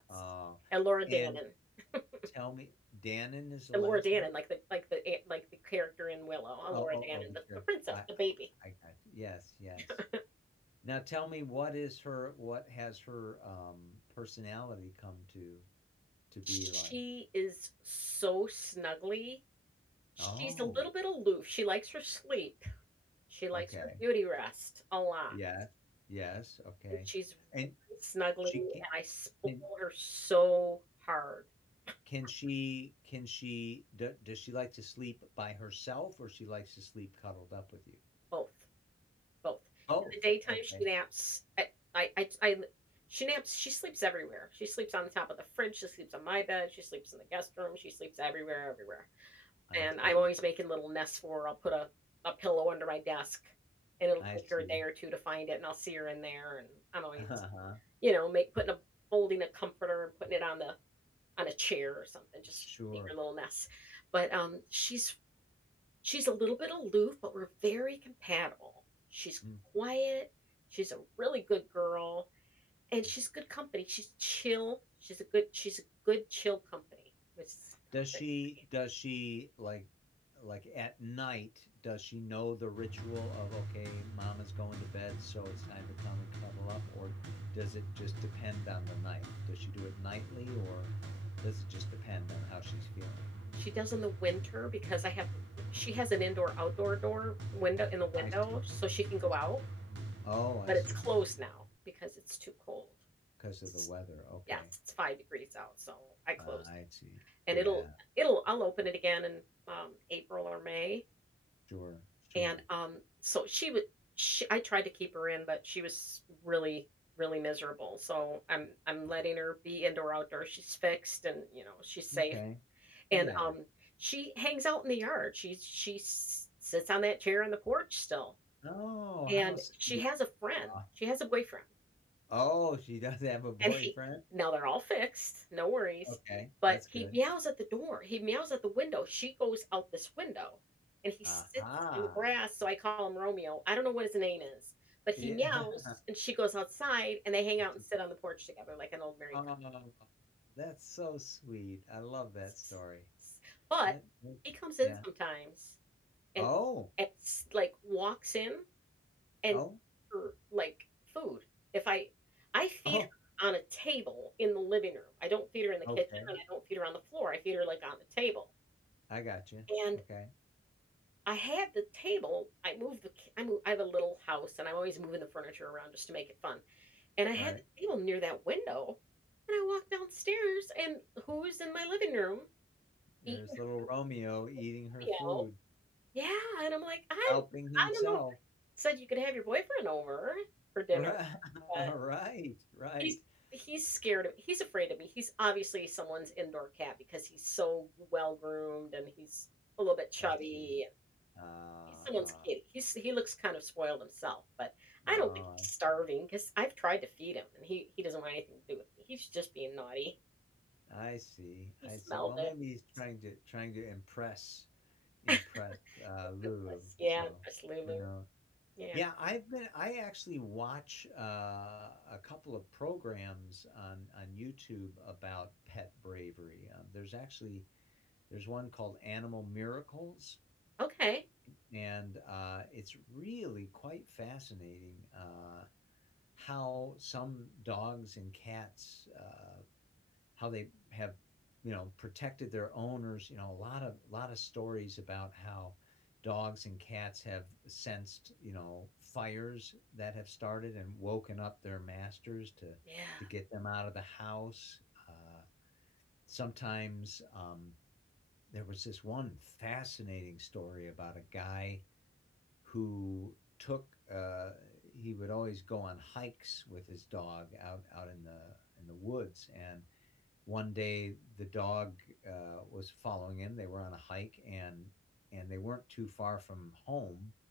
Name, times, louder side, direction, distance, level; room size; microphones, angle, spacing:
voice 1, 0.1-0.7 1.1-1.4 2.3-4.3 6.7-7.6 7.9-8.0 8.6-10.0 10.8-15.6 16.3-16.9 20.2-20.8 23.5-23.9 25.3-25.7 26.1-27.1 27.5-27.7 28.4-28.8 29.4-29.6 32.1-37.8 39.9-40.1 40.5-40.8 49.7-50.2 54.2-54.8 57.2-57.8 62.5-63.1 69.4-69.6 77.6-79.9 80.3-90.9 91.4-93.2 98.2-98.6 99.2-99.3 100.2-101.0 103.4-104.7 106.4-107.2 107.5-107.9 111.7-112.0 112.3-112.6 122.1-122.6 123.1-123.5 128.6-130.0 130.6-130.8 132.3-134.2 136.0-137.2 141.2-142.3 145.2-145.9 149.3-149.9 150.6-153.0 153.9-154.4 154.8-155.0 156.4-156.9 159.5-159.8 162.9-163.1 165.8-166.3 169.1-169.7 170.1-170.3 177.4-177.6 183.2-185.5 187.2-188.3 190.9-193.1 200.2-200.7 201.4-202.5 205.0-205.6 210.9-214.6 215.2-216.9 217.2-217.4 217.8-218.2 218.9-227.6 228.3-230.4 231.7-235.7 236.4-239.6 240.4-241.1 241.6-245.7 246.2-248.9 249.1-252.8 253.2-255.4 256.3-257.7 258.5-261.8 262.6-263.3 263.6-269.8 270.5-272.0 272.2-274.9 275.3-277.3, left 4 dB, 35° left, 0.4 m, -43 dB
voice 2, 0.7-1.5 1.9-2.0 3.7-7.3 7.7-8.3 9.8-10.2 16.5-17.6 17.8-19.4 20.2-22.7 23.3-25.4 27.1-27.4 28.1-29.3 29.6-30.8 31.1-31.4 38.3-38.5 39.4-39.6 40.2-41.7 41.9-42.7 43.1-45.3 45.6-49.4 49.7-51.9 52.2-53.4 54.0-57.2 58.0-58.8 59.1-60.7 61.4-62.7 63.1-65.1 66.0-68.7 69.1-69.4 69.7-70.3 70.7-72.2 72.9-76.8 93.6-95.3 95.7-99.6 100.7-101.6 102.0-102.9 103.8-103.9 104.5-104.6 105.0-106.6 107.5-107.8 108.2-111.0 112.3-113.9 114.2-116.8 117.2-122.4 122.9-123.6 124.0-128.3 129.3-130.7 131.0-131.6 133.6-133.9 134.3-136.1 136.6-140.5 141.0-141.6 141.9-144.6 145.1-145.8 146.1-149.4 153.4-153.9 154.4-155.7 156.3-156.5 157.3-158.6 159.4-159.6 160.1-160.7 161.1-161.4 161.7-162.1 162.5-163.0 163.4-168.4 169.7-170.0 171.3-176.9 177.2-177.5 177.8-178.9 179.5-181.0 181.3-182.5 183.3-183.6 185.0-185.4 186.1-187.4 187.8-188.2 188.8-190.5 190.8-191.1 191.7-191.9 193.0-193.1 193.5-199.4 199.8-200.9 202.1-205.3 205.6-208.8 209.1-210.1 211.8-212.5 215.3-215.5 217.0-218.1 218.8-219.0 230.8-231.2 252.9-253.3, right 1 dB, 10° right, 0.5 m, -36 dB
sound 1, 82.8-101.7, right 2 dB, 70° right, 0.5 m, -43 dB
2.1 x 2.1 x 3.2 m
head